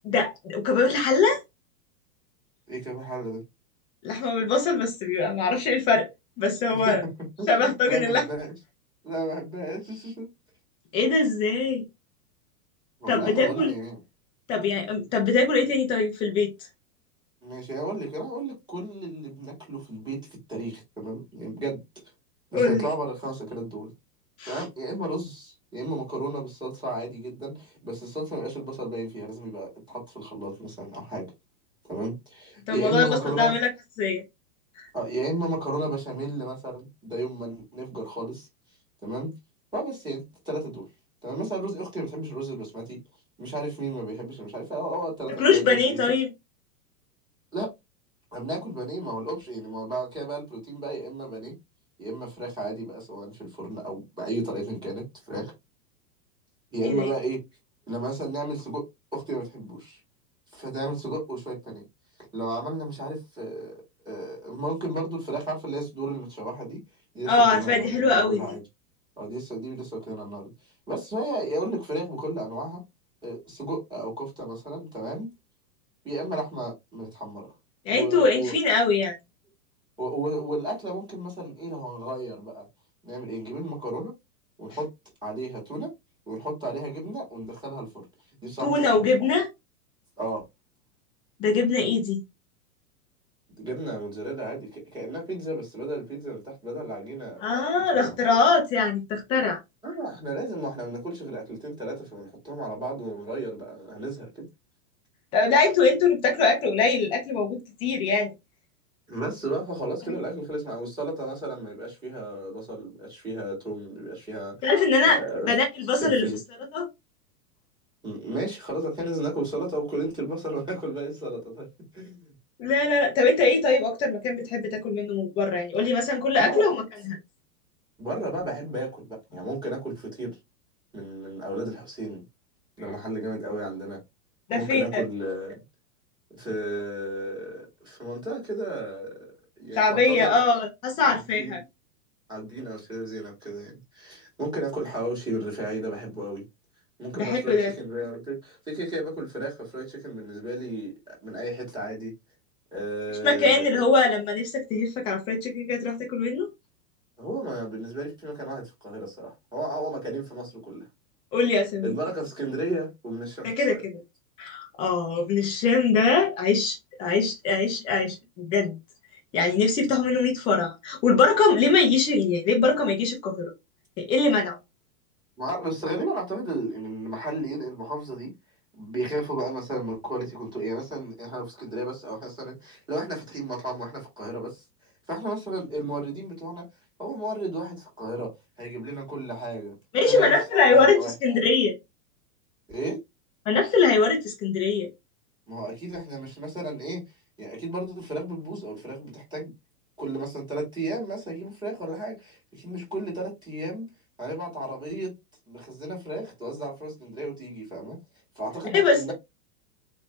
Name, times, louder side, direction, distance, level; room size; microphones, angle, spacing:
voice 1, 0.0-1.4 4.0-6.1 6.4-7.0 7.5-8.2 10.9-11.9 13.1-13.7 14.5-16.5 22.5-22.9 24.4-24.6 32.7-33.7 34.0-34.2 34.8-34.9 45.4-46.3 56.8-57.1 67.3-68.4 77.9-79.1 88.6-89.5 91.4-92.2 97.4-99.6 105.3-108.3 114.6-115.2 115.5-116.3 116.7-116.9 122.6-127.2 134.5-135.0 139.7-141.6 147.1-147.7 153.2-156.5 161.3-161.9 163.4-164.0 164.4-168.8 169.3-173.5 174.0-174.6 189.9-191.7 193.5-194.9 208.7-209.1, left 4 dB, 10° left, 0.5 m, -22 dB
voice 2, 2.7-3.4 6.7-7.0 7.4-8.5 9.0-10.3 13.0-14.0 17.4-20.2 20.5-21.8 22.5-23.9 24.4-31.3 31.9-33.5 34.9-38.5 39.0-39.3 39.7-40.8 41.2-43.0 43.4-46.0 47.5-47.7 48.3-51.5 52.0-55.5 56.7-57.4 57.9-58.8 59.1-60.0 60.5-61.8 62.3-66.8 67.1-68.6 69.2-70.5 70.9-72.8 73.2-75.3 76.0-77.5 77.9-78.5 80.0-82.7 83.0-84.1 84.6-84.9 85.2-85.9 86.3-88.0 88.4-89.1 90.2-90.4 93.6-97.4 97.9-98.2 99.8-104.5 109.1-114.7 115.0-115.5 116.0-116.4 118.0-121.7 121.9-122.3 126.3-126.7 128.0-130.4 130.9-132.2 132.8-134.0 134.5-135.6 136.3-139.3 139.6-140.4 141.0-141.6 142.3-146.4 147.0-152.1 152.7-153.8 157.2-160.9 161.8-163.8 175.4-178.3 178.8-184.6 185.1-186.6 187.0-188.3 188.6-189.7 190.1-190.3 190.7-191.1 192.7-193.0 195.5-197.0 197.4-199.5 200.0-203.9 204.2-205.1 205.5-208.0 208.4-209.1, right 2 dB, 10° right, 1.8 m, -33 dB
4.3 x 3.1 x 3.3 m
supercardioid pair, 155°, 47 cm